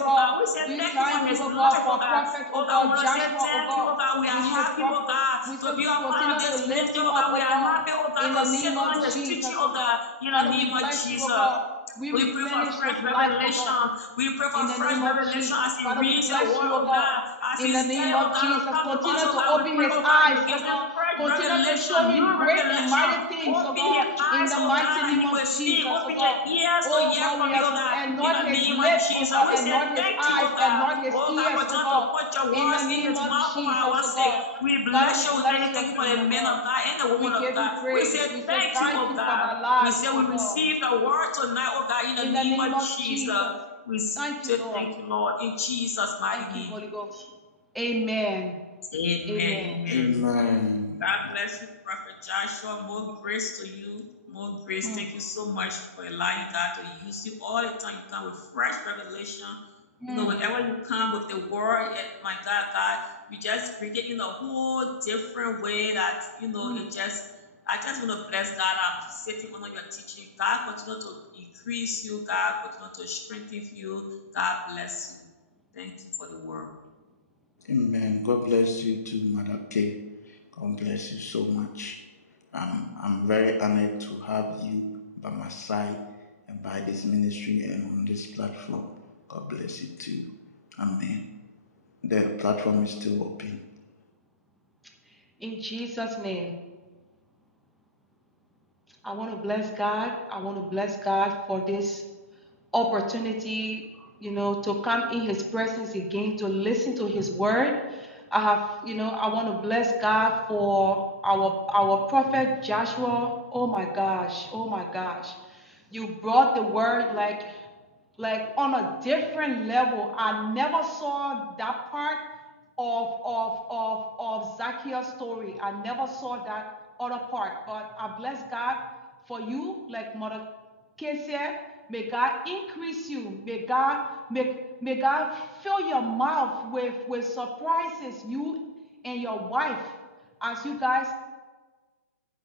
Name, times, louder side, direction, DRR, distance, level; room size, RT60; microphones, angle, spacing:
voice 1, 0.0-2.2 2.5-11.5 12.1-23.1 23.5-30.8 31.1-34.3 34.6-39.5 39.8-43.5 43.9-44.2 44.4-46.7 48.9-50.1 51.0-52.0 52.2-59.6 60.1-63.0 63.3-66.1 66.4-67.2 67.7-72.5 72.8-74.0 74.3-75.2 75.8-75.9 76.2-76.7, left 5 dB, 65° left, 3 dB, 1.2 m, -27 dB
voice 2, 0.7-3.9 4.3-5.2 5.5-7.8 8.2-9.9 10.3-11.6 12.0-13.7 14.6-15.5 15.8-17.1 17.6-20.8 21.2-24.0 24.3-26.4 26.8-27.6 27.9-32.1 32.5-34.4 34.9-36.5 37.2-40.6 42.2-43.5 44.2-44.9 46.3-47.3 47.7-48.6 49.3-49.8 54.8-55.1 60.0-60.3 66.6-66.8 95.4-96.5 99.0-102.0 102.7-115.3 115.9-117.6 118.2-122.2 122.8-126.6 127.0-128.8 129.3-130.4 131.0-131.5 131.9-134.0 134.3-134.5 134.8-138.5 139.0-139.8 140.4-141.1, equal, ahead, 1 dB, 1.0 m, -27 dB
voice 3, 49.9-51.1 77.6-82.0 82.5-86.2 86.5-88.8 89.3-90.3 90.8-91.3 92.0-93.6, left 4 dB, 90° left, 4 dB, 0.9 m, -27 dB
9.8 x 7.0 x 5.0 m, 1.3 s
hypercardioid pair, 160°, 9 cm